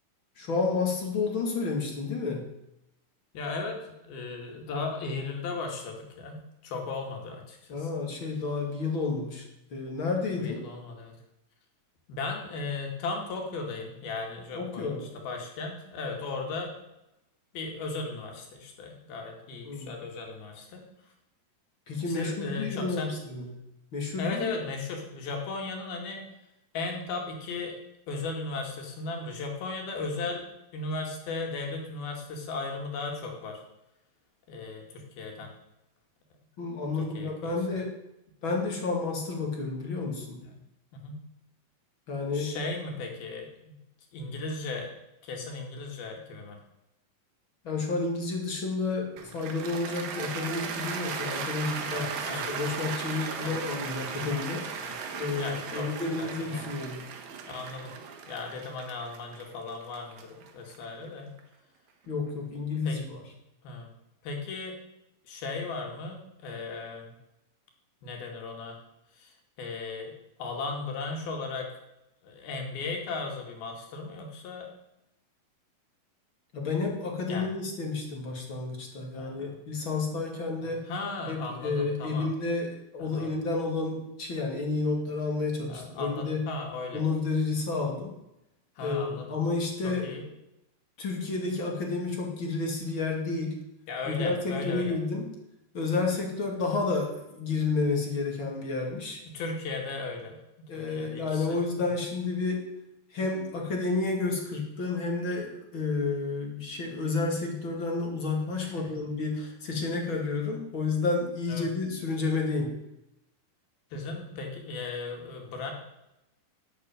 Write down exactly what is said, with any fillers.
Şu an master'da olduğunu söylemiştin değil mi? Ya evet, e, daha Eylül'de başladık ya. Çok olmadı açıkçası. Ha, şey daha bir yıl olmuş. Ee, Bir yıl neredeydin? olmadı, evet. Ben e, tam Tokyo'dayım. Yani Tokyo. Japonya'nın işte başkent. Evet, orada bir özel üniversite işte. Gayet iyi, güzel Hmm. özel üniversite. Peki meşhur Siz e, bir çok sen... üniversite mi? Meşhur Evet, bir... evet, meşhur. Japonya'nın hani en top iki özel üniversitesinden biri. Japonya'da özel üniversite, devlet üniversitesi ayrımı daha çok var e, Türkiye'den. Hmm, anladım. Türkiye'ye Ya ben kıyasla. de ben de şu an master bakıyorum biliyor musun? Hı hı. Yani Şey mi peki? İngilizce, kesin İngilizce gibi mi? yani şu an İngilizce dışında faydalı olacak bir akademik bilim yok. Yani akademik practice işte Evet. boş vakitimi kullanamam akademide. Ee, Ya O yok, yüzden İngilizce yani düşünüyorum. anladım. Yani dedim hani Almanca falan var mıdır vesaire de. Yok yok İngilizce Peki, var. ha. Peki şey var mı? Ee, ne denir ona? Ee, alan branş olarak M B A tarzı bir master mı yoksa Ya ben hep akademi yani istemiştim başlangıçta. ha, Yani lisanstayken de ha, hep e, anladım, tamam. elimde olan Aha. elimden olan şey yani en iyi notları almaya Ha, çalıştım. Öyle anladım. de Ha, öyle. onur derecesi aldım. Ha, E, anladım. Ama Çok işte iyi. Türkiye'deki akademi çok girilesi bir yer değil. Ya Özel öyle, öyle sektöre öyle. girdim. Özel sektör daha da girilmemesi gereken bir yermiş. Türkiye'de öyle. Ee, Türkiye'de Yani o ikisi. yüzden şimdi bir hem akademiye göz kırptığım hem de e, şey özel sektörden de uzaklaşmadığım bir seçenek arıyorum. O yüzden iyice Evet. bir sürüncemedeyim. Sizin peki e, bırak.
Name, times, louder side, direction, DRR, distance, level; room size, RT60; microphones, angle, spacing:
voice 1, 0.4-2.5 7.7-10.6 14.6-15.1 19.6-20.0 21.9-23.6 23.9-24.5 36.6-37.9 38.4-40.4 42.1-42.5 47.6-57.1 62.1-63.2 76.5-80.8 81.3-86.5 86.9-88.2 88.8-90.1 91.0-93.6 94.1-95.3 95.7-99.2 100.7-102.7 103.1-112.8, left 3 dB, 35° left, 1 dB, 2.8 m, -31 dB
voice 2, 3.3-7.9 10.3-11.1 12.1-15.0 15.2-16.7 17.5-20.8 22.1-23.1 24.2-26.2 26.7-27.7 28.1-30.5 30.7-33.6 34.5-35.5 37.1-37.5 40.4-40.6 40.9-41.2 42.3-43.7 44.1-44.9 45.2-46.6 51.6-52.5 53.4-53.6 54.1-54.3 54.8-55.0 55.3-55.9 56.2-56.7 57.5-57.9 58.3-61.3 62.8-63.0 63.6-63.9 64.2-64.8 65.3-67.1 68.0-68.8 69.2-70.1 70.4-71.7 72.2-74.7 77.3-77.5 79.1-79.5 80.6-82.3 83.0-83.3 85.7-87.0 88.8-89.3 89.8-90.2 93.9-95.0 99.3-101.9 108.6-108.9 111.5-111.7 113.9-115.7, left 3 dB, 80° left, 2 dB, 4.1 m, -36 dB
Cheering / Applause, 49.2-61.4, right 6 dB, 70° right, 3.2 m, -37 dB
12.0 x 8.4 x 9.0 m, 0.88 s
omnidirectional pair, 4.3 m